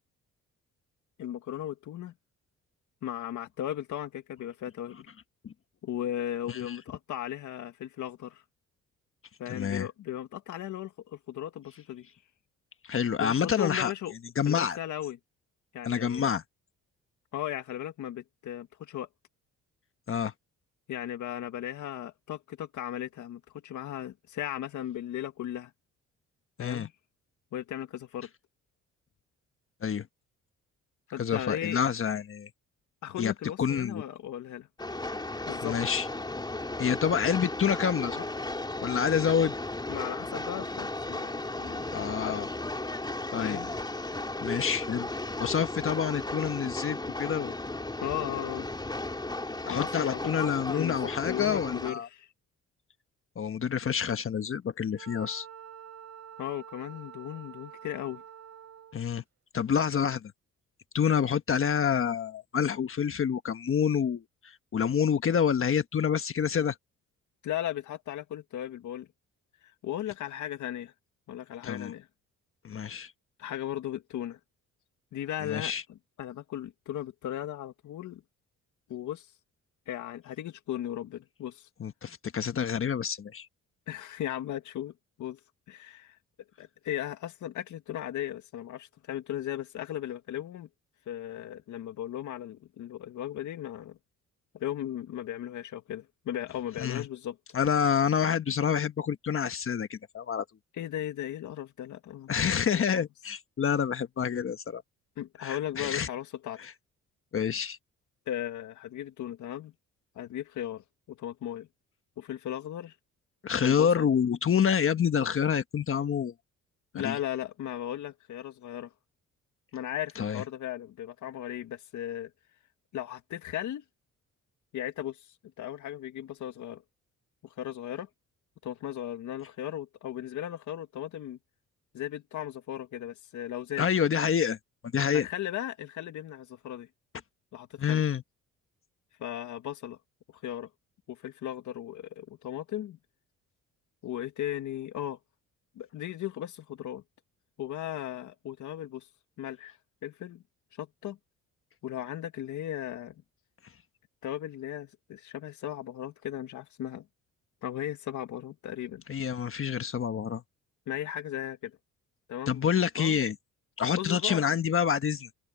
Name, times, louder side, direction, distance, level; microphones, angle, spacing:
voice 1, 1.2-2.1 3.0-5.1 5.8-8.4 9.4-12.1 13.2-14.1 14.5-15.2 15.7-16.3 17.3-19.1 20.9-25.7 26.6-26.9 27.5-28.3 31.1-31.8 33.0-34.7 35.4-35.8 39.9-41.3 41.6-42.5 43.4-43.7 48.0-48.7 49.7-52.3 56.4-58.2 67.4-69.1 69.8-70.9 71.3-72.1 73.4-74.4 75.1-78.2 78.9-79.3 79.9-81.7 83.9-85.4 85.7-86.2 86.6-90.7 91.1-94.0 94.5-97.4 100.8-102.3 102.7-103.0 105.2-106.6 108.3-109.7 110.2-111.7 112.2-112.9 113.6-114.1 116.9-118.9 119.7-122.3 122.9-123.8 124.7-125.3 125.6-126.8 127.4-128.1 128.6-131.4 131.9-133.9 135.1-136.9 137.5-138.0 139.2-140.0 140.4-140.7 141.1-143.0 144.0-145.2 145.8-147.0 147.6-149.1 149.4-149.8 150.0-150.4 150.8-151.2 151.8-153.1 154.2-157.1 157.6-159.0 160.9-161.8 162.3-162.6 163.0-163.2 164.0-164.5, left 12 dB, 75° left, 2.0 m, -36 dB
voice 2, 9.5-9.9 12.8-13.9 14.4-14.8 15.8-16.4 20.1-20.3 26.6-26.9 29.8-30.1 31.2-32.5 33.2-34.0 35.6-36.1 36.8-38.3 38.8-39.5 41.9-42.5 43.3-43.6 44.4-45.1 45.4-47.5 49.6-52.1 53.4-55.5 58.9-59.2 59.5-60.3 60.9-66.8 71.6-71.9 72.6-73.1 75.4-75.8 81.8-83.5 96.8-97.0 97.5-100.4 102.3-104.8 105.4-106.1 106.6-106.7 107.3-107.8 113.4-116.3 117.0-117.2 120.2-120.4 133.8-134.6 134.9-135.3 137.8-138.2 159.1-160.4 162.5-163.3 163.8-165.3, left 7 dB, 45° left, 1.3 m, -28 dB
Train, 34.8-51.9, left 2 dB, 15° left, 4.2 m, -35 dB
Wind instrument woodwind instrument, 54.9-59.1, right 8 dB, 60° right, 5.0 m, -48 dB
cardioid pair, 90°, 30 cm